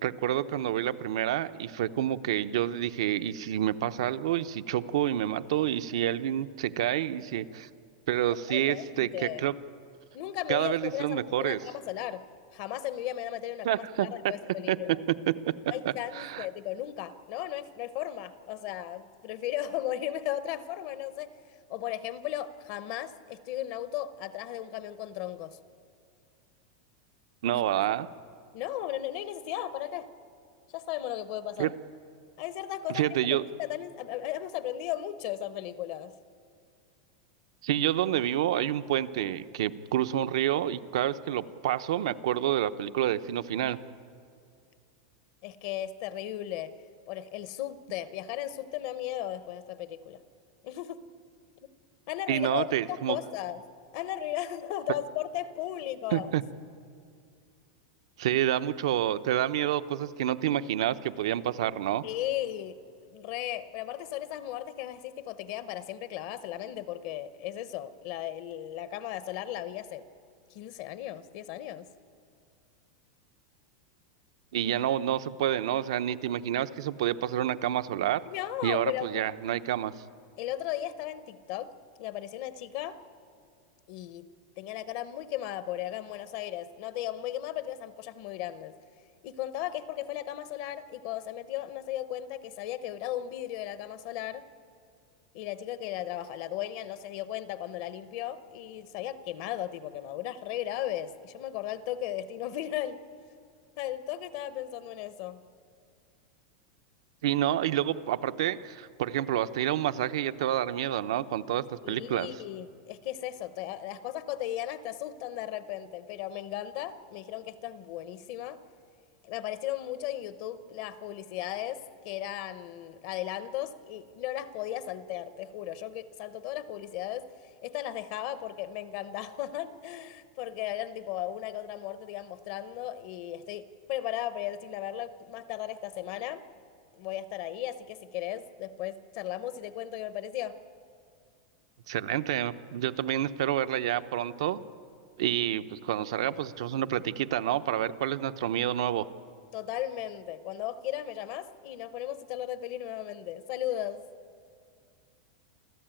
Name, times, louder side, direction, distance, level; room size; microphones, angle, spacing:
voice 1, 0.0-7.7 8.1-9.5 10.5-11.6 13.6-14.3 14.7-14.8 15.3-15.4 15.8-16.5 27.4-28.1 31.6-31.7 32.9-33.4 37.6-43.8 52.3-53.2 56.1-56.4 58.2-62.0 74.5-78.2 78.6-79.9 107.2-112.3 141.9-144.6 145.2-149.1, right 12 dB, 70° right, 0.8 m, -28 dB
voice 2, 8.5-9.4 10.1-12.2 12.5-15.0 15.7-21.3 21.7-25.6 28.5-30.1 30.7-31.7 32.4-33.1 33.6-36.1 45.4-46.8 47.1-50.2 50.6-51.0 52.1-53.6 53.9-56.3 62.0-62.8 63.1-70.0 70.5-71.9 78.2-79.2 80.4-83.0 83.9-84.3 84.6-88.8 89.2-94.5 95.3-103.0 103.8-105.4 111.8-118.6 119.2-136.5 136.9-140.6 149.5-154.0, left 12 dB, 45° left, 0.8 m, -36 dB
28.0 x 14.0 x 9.0 m
supercardioid pair, 170°, 3 cm